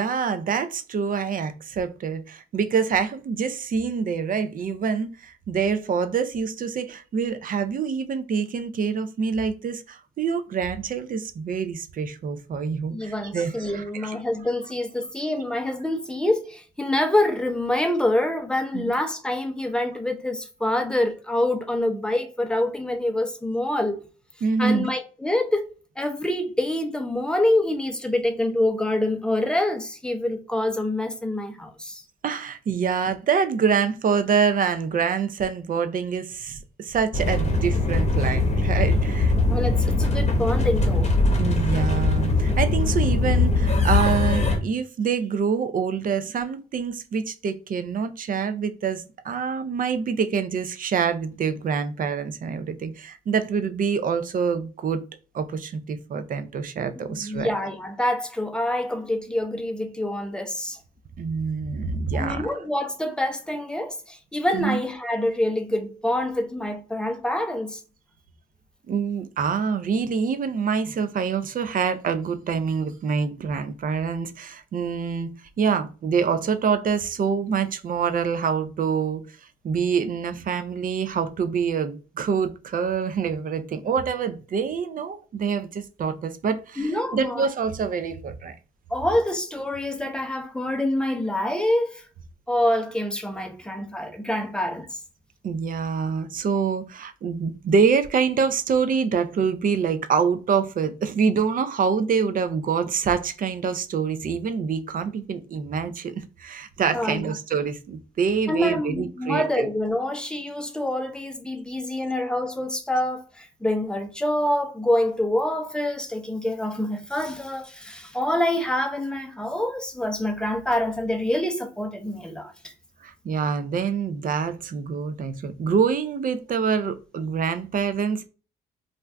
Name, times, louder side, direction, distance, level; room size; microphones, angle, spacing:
voice 1, 0.0-14.2 18.7-18.9 24.4-24.9 32.2-39.3 41.4-55.0 55.3-57.5 61.2-62.5 64.5-64.8 68.9-79.2 79.6-88.6 95.4-109.7 123.0-128.3, right 6 dB, 45° right, 0.5 m, -26 dB
voice 2, 12.9-24.0 24.6-25.7 26.0-32.0 39.3-41.1 57.0-60.8 62.1-67.8 86.8-87.5 88.9-92.1 92.5-95.0 106.9-107.3 108.5-122.7, left 1 dB, 5° left, 0.6 m, -26 dB
sound 1, 37.1-44.6, left 2 dB, 35° left, 0.9 m, -21 dB
2.5 x 2.3 x 3.3 m
cardioid pair, 90°, 20 cm